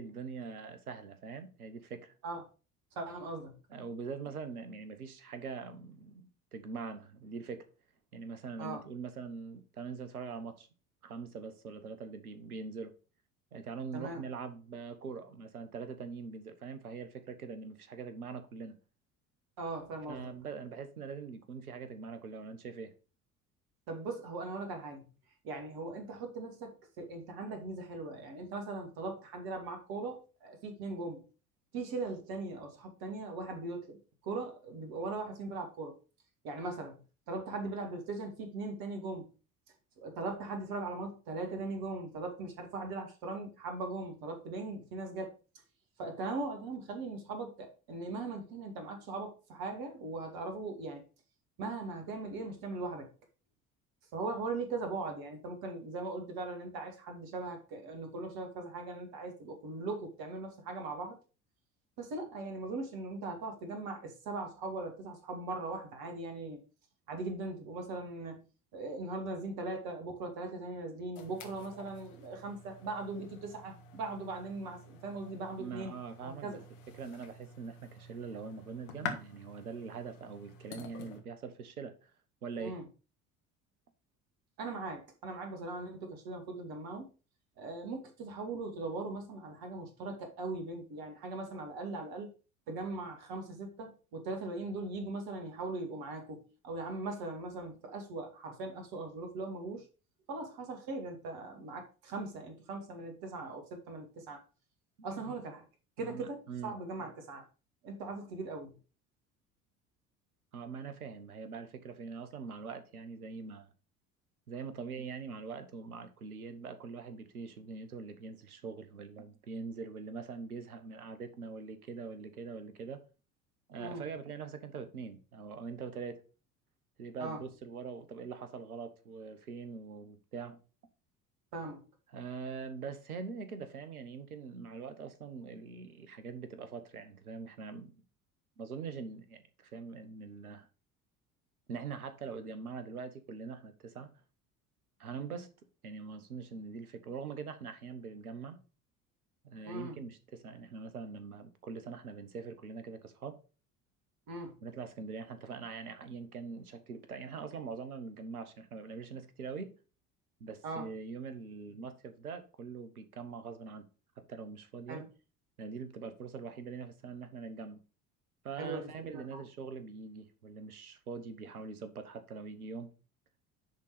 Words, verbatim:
الدنيا سهله، فاهم؟ هي دي الفكره. اه فاهم قصدك. وبالذات مثلا يعني مفيش حاجه تجمعنا، دي الفكره. يعني مثلا لما اه تقول مثلا تعالوا ننزل نتفرج على ماتش، خمسه بس ولا ثلاثه اللي بي... بينزلوا. يعني تعالوا نروح تمام. نلعب كوره مثلا، ثلاثه تانيين بينزلوا، فاهم؟ فهي الفكره كده ان مفيش حاجه تجمعنا كلنا. اه فاهم قصدك. فانا بحس ان لازم يكون في حاجه تجمعنا كلنا، ولا انت شايف ايه؟ طب بص، هو انا اقول لك على حاجه. يعني هو انت حط نفسك في، انت عندك ميزه حلوه. يعني انت مثلا طلبت حد يلعب معاك كوره، في اتنين جم، في شلل تانية او صحاب تانية، واحد بيطلب كوره بيبقى ولا واحد فيهم بيلعب كوره. يعني مثلا طلبت حد بيلعب بلاي ستيشن، في اتنين تاني جم. طلبت حد يتفرج على ماتش، ثلاثه تاني جم. طلبت مش عارف واحد يلعب شطرنج، حبه جم. طلبت بينج، في ناس جت. فالتنوع ده مخلي ان اصحابك، ان مهما كان انت معاك صحابك في حاجه وهتعرفوا يعني، مهما هتعمل ايه مش هتعمل لوحدك. فهو الحوار ليه كذا بعد. يعني انت ممكن زي ما قلت فعلا ان انت عايز حد شبهك، ان كلهم شبه كذا حاجه، ان انت عايز تبقوا كلكم بتعملوا نفس الحاجه مع بعض. بس لا يعني ما اظنش ان انت هتعرف تجمع السبع صحاب ولا التسع صحاب مره واحده. عادي يعني، عادي جدا تبقوا مثلا آه، النهارده نازلين ثلاثه، بكره ثلاثه تاني نازلين، بكره مثلا خمسه، بعده بقيتوا تسعه، بعده بعدين مع فاهم قصدي، بعده ما اثنين اه فاهمك، وهكذا. بس الفكرة ان انا بحس ان احنا كشلة اللي هو المفروض نتجمع، يعني هو ده الهدف او الكلام يعني اللي بيحصل في الشلة، ولا ايه؟ امم انا معاك، انا معاك بصراحه ان انتوا كشله المفروض تتجمعوا. آه، ممكن تحاولوا تدوروا مثلا على حاجه مشتركه قوي بينكم. يعني حاجه مثلا على الاقل، على الاقل تجمع خمسه سته، والثلاثه الباقيين دول يجوا مثلا يحاولوا يبقوا معاكم. او يا عم مثلا، مثلا في اسوأ، حرفيا اسوأ الظروف لو ما جوش، خلاص حصل خير، انت معاك خمسه، انتوا خمسه من التسعه او سته من التسعه. اصلا هقول لك على حاجه، كده ما كده صعب امم تجمع التسعه، انتوا عدد كبير قوي. اه ما انا فاهم، ما هي بقى الفكرة في ان اصلا مع الوقت يعني زي ما زي ما طبيعي يعني مع الوقت ومع الكليات بقى كل واحد بيبتدي يشوف دنيته، واللي بينزل شغل واللي بينزل واللي مثلا بيزهق من قعدتنا واللي كده واللي كده واللي كده. آه فجأة امم بتلاقي نفسك انت واتنين او, أو انت وتلاتة. تبتدي بقى اه تبص لورا، طب ايه اللي حصل غلط وفين وبتاع. فاهمك. آه بس هي الدنيا كده، فاهم؟ يعني يمكن مع الوقت اصلا الحاجات بتبقى فترة، يعني انت فاهم احنا ما اظنش ان يعني انت فاهم ان ال... ان احنا حتى لو اتجمعنا دلوقتي كلنا احنا التسعة هننبسط، يعني ما اظنش ان دي الفكرة. ورغم كده احنا احيانا بنتجمع، آه يمكن مش التسعة، يعني احنا مثلا لما كل سنة احنا بنسافر كلنا كده كاصحاب امم ونطلع اسكندرية، احنا اتفقنا يعني ايا كان الشكل بتاع، يعني احنا اصلا معظمنا ما بنتجمعش، يعني احنا ما بنقابلش ناس كتير قوي. بس اه يوم المصيف ده كله بيتجمع غصب عنه حتى لو مش فاضية، حلو. لأن دي اللي بتبقى الفرصة الوحيدة لينا في السنة إن إحنا نتجمع. حلوه فاهم؟ الفكره اللي نازل اه. شغل بيجي واللي مش فاضي بيحاول يظبط حتى لو يجي يوم.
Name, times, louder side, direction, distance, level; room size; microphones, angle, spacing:
voice 1, 0.0-2.1 3.7-7.6 8.1-10.7 11.0-12.9 13.5-18.8 20.1-22.9 75.6-76.6 76.9-82.1 82.4-82.8 105.1-105.5 106.0-106.8 110.5-113.7 114.5-123.0 123.7-126.2 127.0-130.6 132.1-138.0 138.6-140.7 141.7-144.1 145.0-145.5 145.8-148.6 149.4-153.4 154.6-159.7 160.4-163.9 164.2-165.1 165.6-167.8 168.4-172.9, right 5 dB, 80° right, 1.1 m, -43 dB
voice 2, 2.9-3.6 8.6-8.8 13.9-14.2 19.6-20.3 23.9-25.1 25.4-31.3 31.7-34.0 34.2-36.0 36.4-39.3 40.0-45.3 46.0-51.0 51.6-53.1 54.1-61.2 62.0-66.6 67.1-68.4 68.7-75.9 76.2-76.6 82.6-82.8 84.6-87.1 87.6-92.3 92.7-99.9 100.3-104.4 105.0-105.6 106.0-107.5 107.8-108.8 123.8-124.0 127.2-127.5 131.5-131.9 149.7-150.0 154.3-154.6 160.6-160.9 164.9-165.1 168.6-169.4, right 3 dB, 55° right, 2.4 m, -40 dB
sound 1, 71.2-81.2, left 6 dB, 65° left, 1.7 m, -48 dB
10.0 x 3.9 x 5.0 m
figure-of-eight pair, 60°, 43 cm